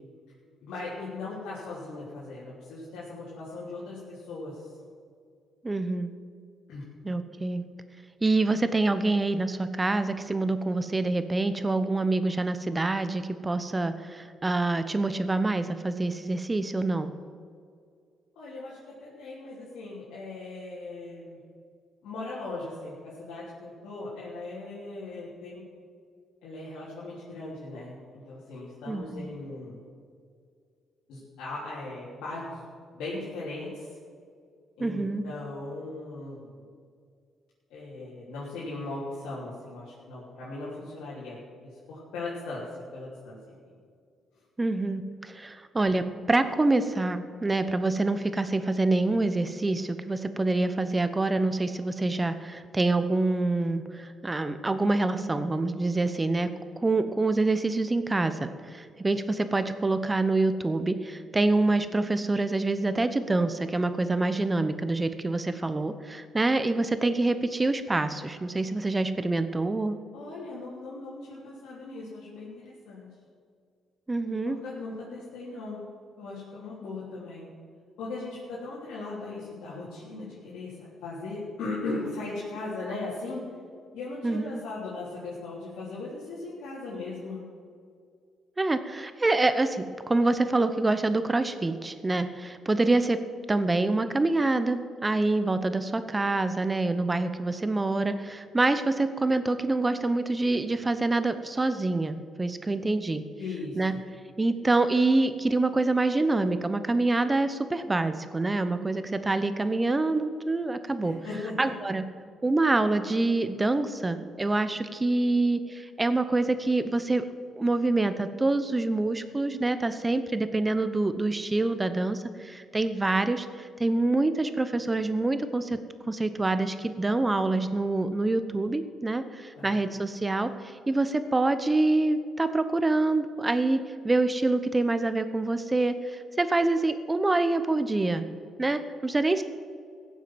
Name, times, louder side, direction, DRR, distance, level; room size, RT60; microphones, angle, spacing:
voice 1, 0.6-4.7 6.7-6.8 18.4-21.4 22.0-25.6 26.4-29.8 31.1-32.6 32.9-33.9 34.8-36.6 37.7-43.6 70.1-73.1 74.2-75.9 76.2-77.5 78.0-83.5 83.9-87.4 103.4-104.0 111.0-111.7 129.6-129.8, left 2 dB, 85° left, -9 dB, 3.5 m, -38 dB
voice 2, 5.6-6.1 7.0-7.6 8.2-17.1 28.9-29.3 34.8-35.3 44.6-56.5 56.8-70.0 74.1-74.6 84.2-84.6 88.6-93.2 93.5-103.2 103.8-103.9 104.4-111.2 111.6-112.0 112.4-117.2 117.6-125.8 126.1-138.2 138.6-139.4, right 2 dB, 20° right, 11 dB, 1.0 m, -26 dB
16.0 x 7.4 x 7.7 m, 2.2 s
cardioid pair, 90°, 0 cm